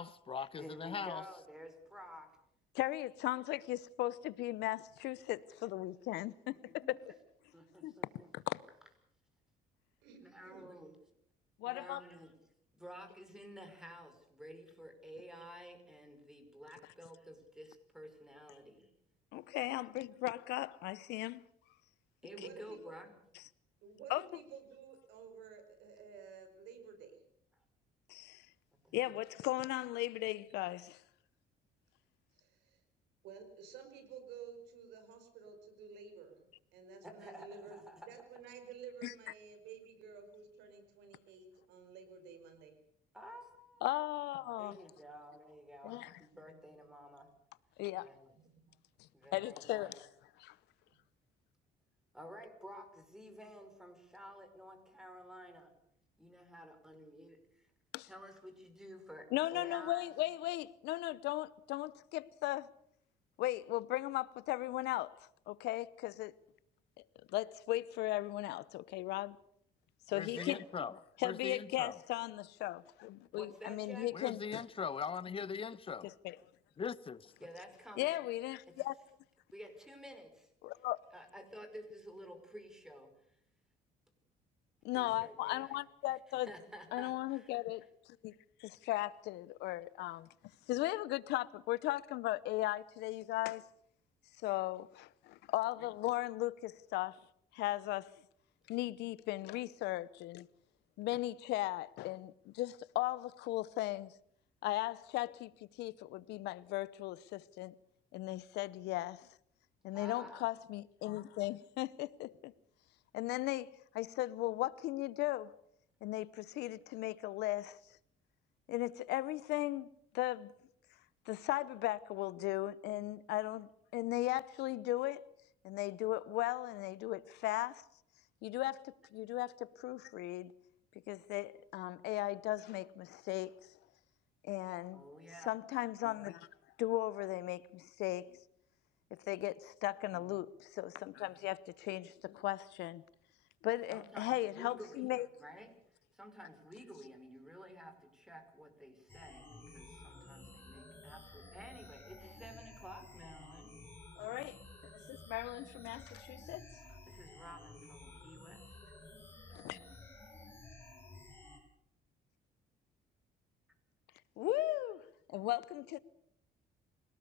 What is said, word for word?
Brock is there in the house. Go. There's Brock. Terry, it sounds like you're supposed to be in Massachusetts for the weekend. No. What no. about Brock is in the house, ready for A I and the black belt of disc personality. Okay, I'll bring Brock up. I see him. Here we go, Brock. What oh. do people do over uh, Labor Day? Yeah, what's going on Labor Day, you guys? Well, some people go to the hospital to do labor, and that's when I deliver. That's when I deliver my baby girl who's turning twenty-eight on Labor Day Monday. Oh, there you go, there you go. Happy birthday to Mama. Yeah. Editor. All right, Brock Z-Van from Charlotte, North Carolina. You know how to unmute. Tell us what you do for. No, no, no. Wait, wait, wait. No, no. Don't, don't skip the. Wait, we'll bring them up with everyone else, okay? Because it. Let's wait for everyone else, okay, Rob? So Where's he can. Intro? He'll Where's be a intro? guest on the show. We, I mean, he Where's can. the intro? I want to hear the intro. Just wait. This is. Yeah, that's coming. Yeah, we didn't. Yes. We got two minutes. Uh, I thought this was a little pre-show. No, I, I don't want to get. The, I don't want to get it distracted or because um, we have a good topic. We're talking about A I today, you guys. So all the Lauren Lucas stuff has us knee deep in research and ManyChat and just all the cool things. I asked ChatGPT if it would be my virtual assistant, and they said yes. And they don't cost me anything. And then they, I said, well, what can you do? And they proceeded to make a list. And it's everything the the cyberbacker will do. And I don't. And they actually do it, and they do it well, and they do it fast. You do have to you do have to proofread because they, um, A I does make mistakes, and oh, yeah. sometimes on the do-over they make mistakes if they get stuck in a loop. So sometimes you have to change the question. But it, hey, it helps legally, you make... Right? Sometimes legally, I mean, you really have to check what they say because sometimes they make absolute... Anyway, it's seven o'clock, Marilyn. All right. This is Marilyn from Massachusetts. This is Robin from Key West. Woo! And welcome to...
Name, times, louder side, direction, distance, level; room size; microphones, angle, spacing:
voice 1, 0.0-1.2 70.1-70.9 71.2-71.9 74.1-76.1 76.8-77.3, left 6 dB, 35° left, 1.0 m, -40 dB
voice 2, 0.6-2.3 3.3-3.4 6.4-6.7 7.5-8.3 10.2-11.0 11.6-12.3 12.7-18.9 22.2-23.2 28.8-29.0 37.0-38.1 43.1-43.9 44.6-47.3 48.0-48.2 49.1-50.0 52.1-55.7 56.2-57.7 58.0-60.1 70.3-70.6 73.3-74.1 77.4-78.2 78.7-78.8 79.5-80.5 81.1-83.1 84.9-85.8 86.3-87.5 109.9-110.5 134.9-135.5 140.1-140.4 143.9-145.7 146.1-153.7 157.1-158.6, equal, 5° right, 5.4 m, -52 dB
voice 3, 2.7-7.0 7.8-7.9 8.3-8.6 11.6-12.0 19.3-21.4 24.1-24.2 28.1-28.5 28.9-31.0 39.0-39.1 43.8-44.8 45.8-46.1 47.8-48.0 49.3-50.0 50.4-50.5 57.9-58.1 59.3-62.7 63.4-65.2 65.5-66.3 67.3-69.4 70.1-70.6 71.2-74.7 76.0-76.4 78.0-78.9 80.6-81.0 84.8-86.5 86.9-88.3 88.6-90.3 90.7-93.7 94.4-97.2 97.5-98.1 98.7-100.5 101.0-104.1 104.6-105.5 105.8-107.8 108.1-109.3 109.8-112.5 113.1-115.5 116.0-117.8 118.7-119.9 120.1-120.5 121.3-125.3 125.6-127.8 128.4-130.5 131.1-133.6 134.4-135.0 135.5-136.5 136.8-138.3 139.1-143.0 143.6-145.3 154.2-154.6 154.8-156.6 159.6-159.8 164.4-166.0, left 17 dB, 85° left, 0.8 m, -37 dB
voice 4, 10.0-10.7 22.3-22.8 23.8-27.2 32.3-32.8 33.2-36.5 36.7-42.8 46.5-46.6, right 6 dB, 90° right, 5.2 m, -52 dB
sound 1, 149.1-161.6, left 2 dB, 15° left, 6.9 m, -54 dB
26.0 x 18.5 x 6.8 m
cardioid pair, 110°, 17 cm